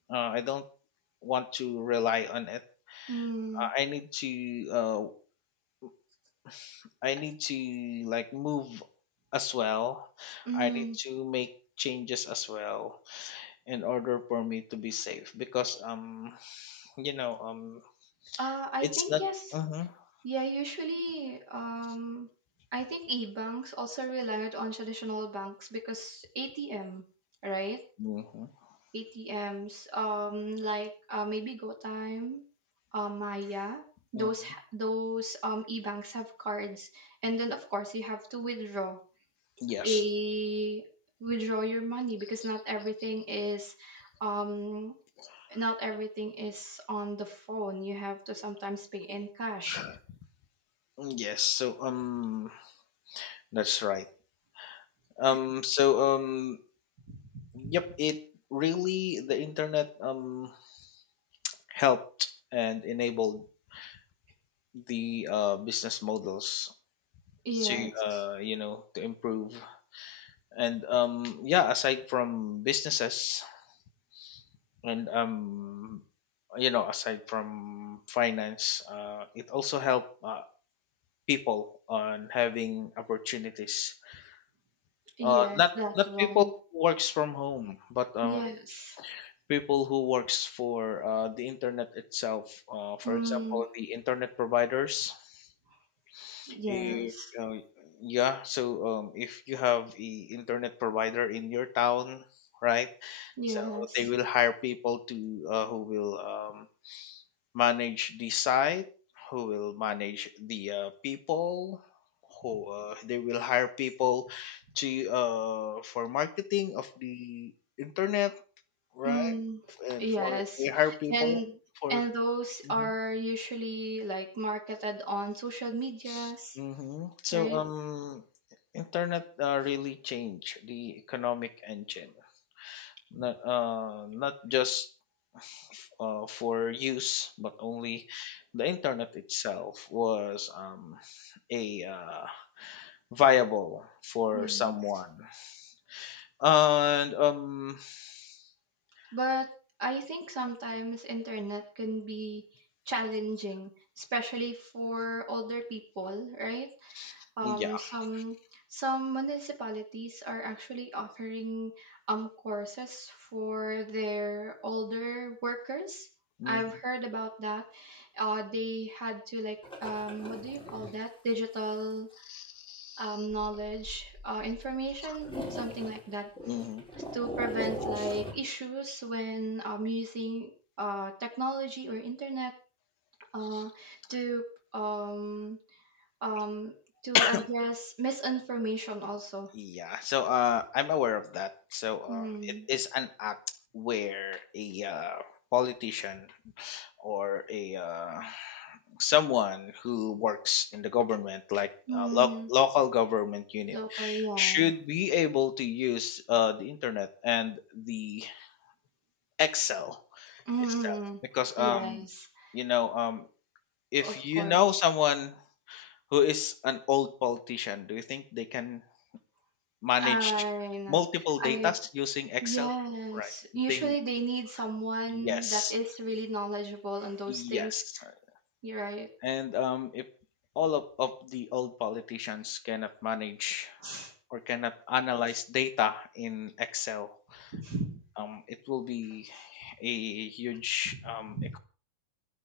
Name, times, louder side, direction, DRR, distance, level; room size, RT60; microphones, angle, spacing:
voice 1, 0.1-0.6 1.2-2.6 2.9-3.2 3.5-5.1 6.5-8.8 9.3-11.5 11.8-17.8 18.2-18.5 18.8-19.2 19.5-19.9 28.0-28.5 34.1-34.3 39.6-40.0 45.2-45.5 49.6-50.0 51.0-52.7 53.1-54.1 54.6-54.8 55.2-56.6 57.5-58.2 58.5-60.9 61.4-63.4 63.7-64.0 64.7-66.7 67.5-73.6 74.1-74.4 74.8-76.0 76.5-80.4 81.3-84.4 85.2-85.7 86.0-86.4 86.7-88.5 89.0-95.5 96.1-102.2 102.6-107.2 107.5-108.8 109.2-111.8 112.3-117.5 117.8-118.4 119.0-119.3 119.8-121.4 121.8-122.0 126.1-126.3 126.6-128.2 128.7-132.1 132.6-134.9 135.3-148.4 157.0-157.1 157.4-158.0 166.4-166.6 172.3-173.3 175.0-175.2 176.5-176.8 183.5-183.6 187.1-187.4 189.5-193.4 193.7-196.3 196.6-208.5 209.4-210.4 210.8-211.0 211.3-212.0 212.5-213.3 213.9-215.4 215.7-218.8 219.8-220.3 220.9-222.7 223.1-223.3 223.7-223.9 225.1-225.7 227.3-227.8 229.2-230.0 230.6-233.8 234.3-237.5 238.2-241.6, left 11 dB, 85° left, 12 dB, 3.4 m, -31 dB
voice 2, 3.1-3.7 10.4-11.0 18.4-19.5 20.2-22.3 22.7-27.0 27.4-27.8 28.9-32.4 32.9-33.8 34.1-39.0 39.8-40.8 41.2-44.9 45.5-49.8 57.3-57.4 67.4-68.2 85.2-86.5 88.2-89.0 93.0-93.6 96.5-97.3 103.4-104.1 119.0-119.6 120.0-120.7 121.1-121.5 121.9-126.6 127.3-127.6 144.3-144.8 149.1-149.5 149.8-152.4 152.9-153.7 154.0-166.1 166.5-172.3 173.0-176.7 176.9-180.5 180.8-182.5 183.3-184.4 184.7-185.6 186.2-186.7 187.0-189.5 192.1-192.7 201.9-202.5 203.7-204.7 210.5-211.2 211.6-212.6 214.0-214.6 220.0-221.0 221.4-221.7 222.4-227.8 228.6-229.1 233.8-234.1 237.5-238.0 239.3-239.5 241.4-241.6, right 1 dB, 30° right, 4 dB, 2.7 m, -34 dB
sound 1, 169.6-171.0 171.3-171.4 171.7-171.8 173.3-174.6 174.9-178.3, equal, ahead, 6.0 m, -39 dB
27.5 x 11.0 x 3.5 m, 0.37 s
omnidirectional pair, 4.6 m